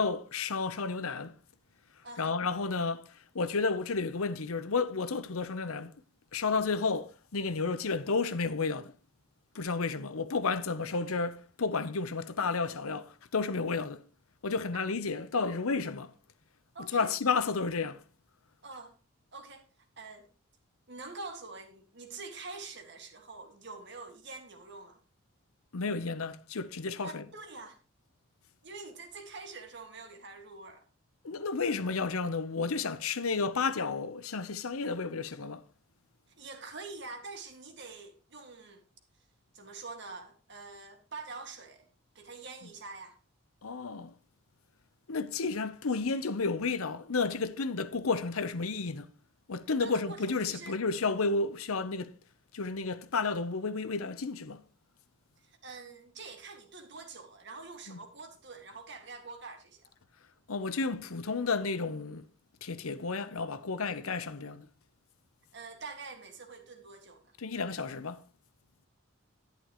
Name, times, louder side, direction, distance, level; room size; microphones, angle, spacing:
voice 1, 0.0-1.3 2.2-5.9 6.3-8.9 9.5-14.0 14.4-16.1 16.9-18.0 25.7-27.3 31.2-35.6 42.6-42.7 43.6-44.1 45.1-49.1 49.5-52.2 52.5-54.6 57.9-58.0 60.5-62.3 62.6-64.7 67.4-68.2, left 4 dB, 80° left, 0.8 m, -32 dB
voice 2, 2.0-2.4 14.7-14.8 16.7-17.1 18.6-18.9 19.3-19.6 20.0-20.3 20.9-25.0 27.0-27.8 28.6-30.8 36.4-38.8 39.5-41.9 42.2-43.2 49.8-50.7 55.4-59.9 65.5-67.3, right 3 dB, 55° right, 2.0 m, -45 dB
11.5 x 10.5 x 3.1 m
head